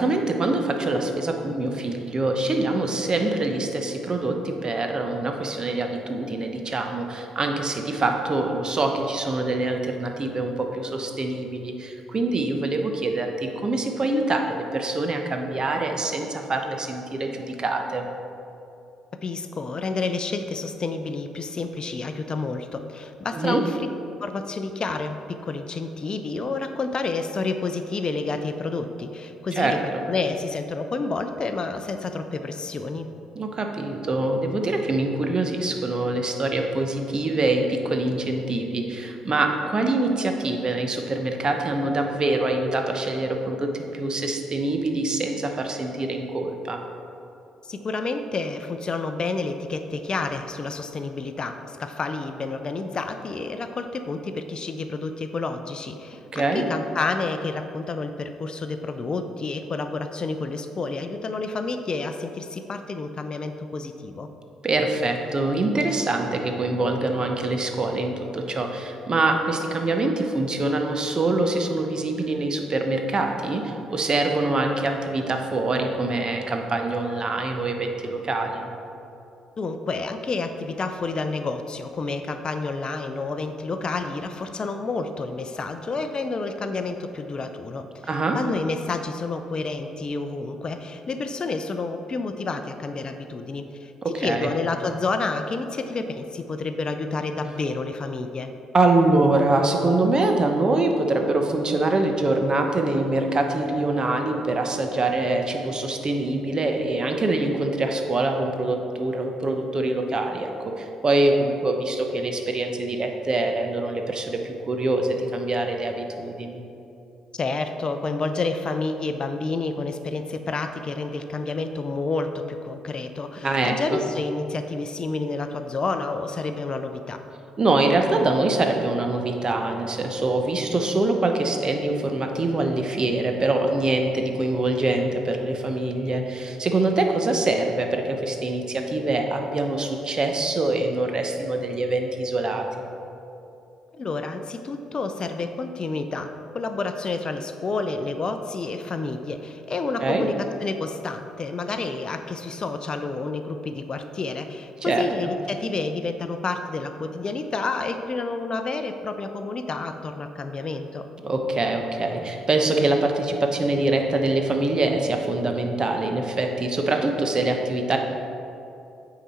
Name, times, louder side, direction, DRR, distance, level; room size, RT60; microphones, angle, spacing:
voice 1, 0.0-18.1 23.3-23.6 29.6-30.0 33.3-46.8 56.3-56.7 64.6-78.7 88.1-88.4 94.1-94.5 98.7-116.6 123.4-124.0 127.6-142.9 150.0-150.2 154.8-155.3 161.2-168.0, right 2 dB, 35° right, 4 dB, 0.9 m, -24 dB
voice 2, 19.2-23.8 24.2-29.8 30.1-33.1 47.6-64.3 79.6-87.9 88.3-93.9 94.2-98.5 117.3-127.2 144.0-146.3 146.5-161.1, left 3 dB, 40° left, 8 dB, 0.5 m, -29 dB
8.9 x 4.9 x 4.2 m, 2.7 s
hypercardioid pair, 45°, 2 cm